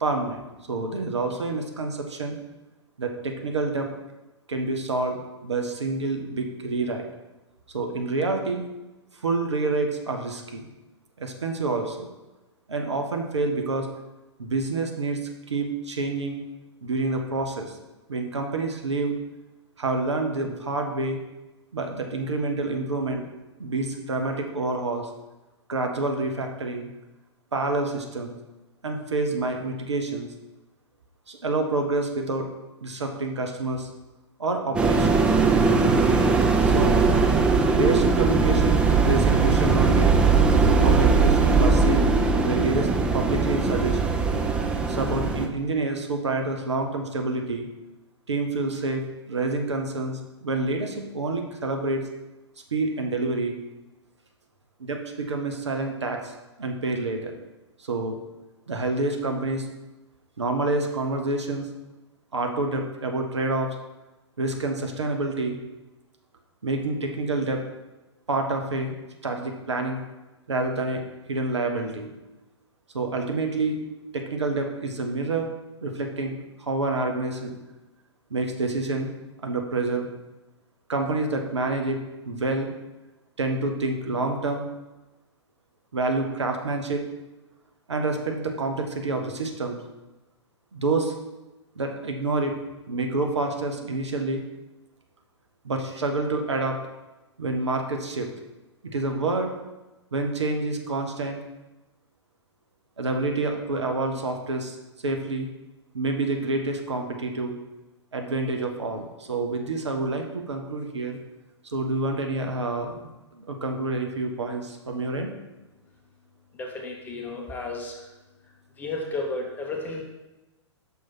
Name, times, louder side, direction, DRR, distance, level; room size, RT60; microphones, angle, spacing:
voice 1, 0.0-2.4 3.0-3.9 4.5-7.1 7.7-8.7 9.2-10.6 11.2-12.1 12.7-13.9 14.4-15.2 15.5-16.4 16.8-17.7 18.1-19.2 19.8-21.2 21.7-23.3 23.6-25.1 25.7-26.9 27.5-28.3 28.8-30.3 31.3-32.5 32.8-33.9 34.4-35.2 36.6-37.1 37.7-40.1 40.8-42.1 42.4-44.0 44.9-47.7 48.3-52.0 52.7-53.6 54.8-57.4 57.9-58.2 58.7-59.7 60.4-61.7 62.3-63.7 64.4-65.6 66.6-67.6 68.3-68.9 69.2-70.0 70.5-71.0 71.3-72.1 72.9-73.8 74.1-75.5 75.8-77.5 78.3-79.1 79.4-80.1 80.9-82.0 82.3-82.7 83.4-84.7 85.9-87.0 87.9-89.8 90.7-91.1 91.8-92.5 92.9-94.4 95.6-96.8 97.4-98.3 98.8-99.5 100.1-101.4 103.0-104.8 105.0-105.5 105.9-107.5 108.1-111.2 111.6-113.0 113.3-115.3, right 3 dB, 70° right, 4 dB, 0.9 m, -28 dB
sound 1, 34.7-45.5, right 4 dB, 5° right, 0.3 m, -20 dB
voice 2, 116.6-118.0 118.8-120.0, left 2 dB, 10° left, 0 dB, 0.8 m, -32 dB
5.6 x 4.5 x 4.3 m, 1.1 s
figure-of-eight pair, 115°, 15 cm